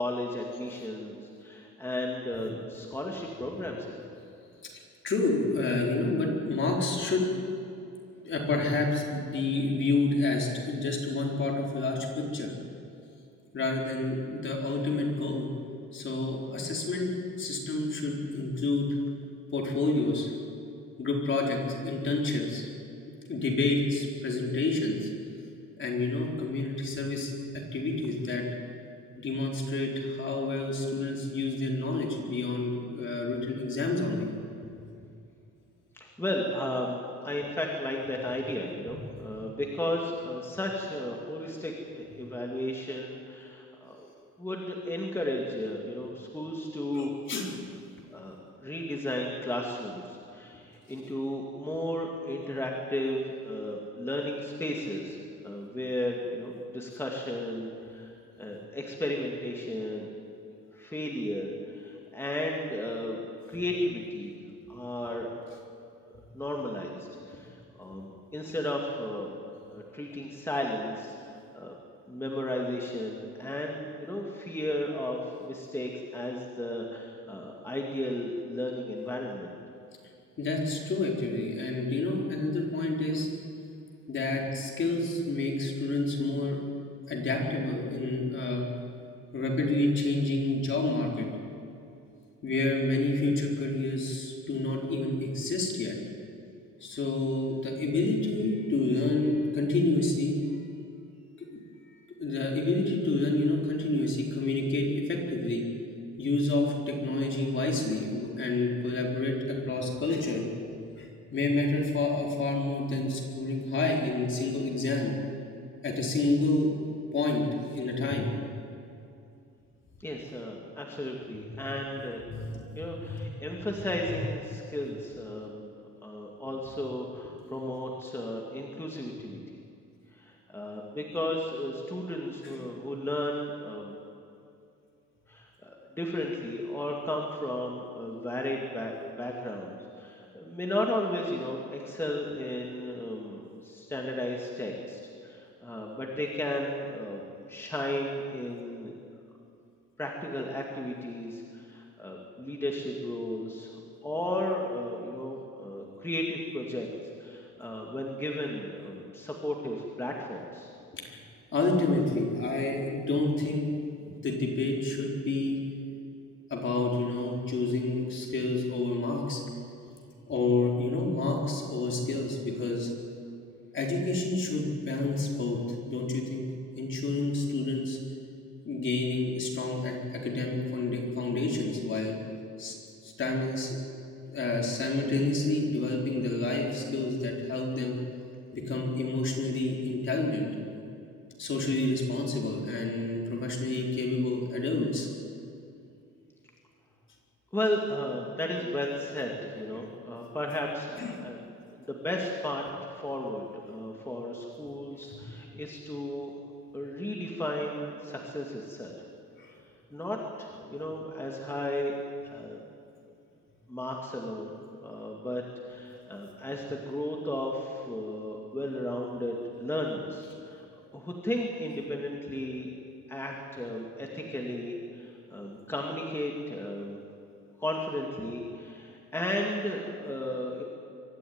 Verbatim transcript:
college admissions, and uh, scholarship programs, even. True, uh, you know, but marks should uh, perhaps be viewed as t- just one part of a large picture rather than the ultimate goal. So, assessment system should include portfolios, group projects, internships, debates, presentations, and you know community service activities that demonstrate how well students use their knowledge beyond uh, written exams only. Well, um, I in fact like that idea, you know, uh, because uh, such uh, holistic e- evaluation uh, would encourage, uh, you know, schools to uh, redesign classrooms into more interactive uh, learning spaces uh, where you know discussion, uh, experimentation, failure, and uh, creativity are normalized, um, instead of uh, uh, treating silence, uh, memorization, and you know fear of mistakes as the uh, ideal learning environment. That's true actually. And you know another point is that skills make students more adaptable in a rapidly changing job market where many future careers do not even exist yet. So the ability to learn continuously, the ability to learn, you know, continuously communicate effectively, use of technology wisely, and collaborate across culture may matter far, far more than scoring high in single exam at a single point in a time. Yes, uh, absolutely. And uh, you know, emphasizing skills um, uh, also promotes uh, inclusivity, uh, because uh, students who, who learn um, uh, differently or come from uh, varied back- backgrounds uh, may not always, you know, excel in um, standardized text, uh, but they can uh, shine in practical activities, uh, leadership roles, or uh, you know uh, creative projects uh, when given um, supportive platforms. Ultimately, I don't think the debate should be about, you know, choosing skills over marks or, you know, marks over skills because education should balance both, don't you think? Ensuring students gaining strong ac- academic founda- foundations while s- stimulus, uh, simultaneously developing the life skills that help them become emotionally intelligent, socially responsible, and professionally capable adults. Well, uh, that is well said. You know, uh, perhaps uh, uh, the best path forward uh, for schools is to redefine success itself, not you know as high uh, marks alone, uh, but um, as the growth of uh, well-rounded learners who think independently, act um, ethically, um, communicate um, confidently, and uh,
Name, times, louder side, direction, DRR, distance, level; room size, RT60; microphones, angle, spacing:
voice 1, 0.0-4.0 35.9-44.1 44.4-47.1 48.1-48.4 48.6-55.2 55.4-58.1 58.4-60.1 60.7-63.2 63.5-64.4 64.7-65.5 66.3-69.4 69.7-71.8 72.1-79.5 120.0-122.2 122.8-125.6 126.0-129.6 130.1-133.9 135.3-149.0 150.0-153.7 154.0-156.9 157.2-160.7 197.5-201.4 201.7-206.4 206.7-209.0 209.9-211.9 212.3-212.6 213.7-214.5 214.8-215.4 215.7-220.7 220.9-222.7 223.1-227.0 227.6-230.6, left 1 dB, 10° left, -1 dB, 2.2 m, -34 dB
voice 2, 4.7-7.3 8.2-12.5 13.5-15.5 15.9-17.1 17.4-18.9 19.5-20.3 21.0-22.7 23.3-25.1 25.8-28.4 29.2-34.3 38.9-39.0 39.3-39.4 46.9-47.5 80.4-83.3 84.1-86.6 87.1-88.6 89.3-91.3 92.4-96.0 96.8-100.4 102.2-105.6 106.2-110.4 111.0-115.1 115.8-116.7 117.1-118.3 121.5-121.6 122.3-123.3 124.1-124.2 132.4-132.8 160.9-161.2 161.5-163.7 164.0-165.7 166.5-169.4 170.3-172.9 173.7-175.6 175.9-176.5 176.8-178.0 178.6-182.2 182.6-182.7 183.0-183.8 184.3-188.0 188.5-190.5 191.4-195.1 199.7-199.9 201.0-201.2 205.1-205.4 209.4-209.5, left 2 dB, 40° left, 0 dB, 4.4 m, -29 dB
24.0 x 14.5 x 9.6 m, 2.5 s
cardioid pair, 135°, 30 cm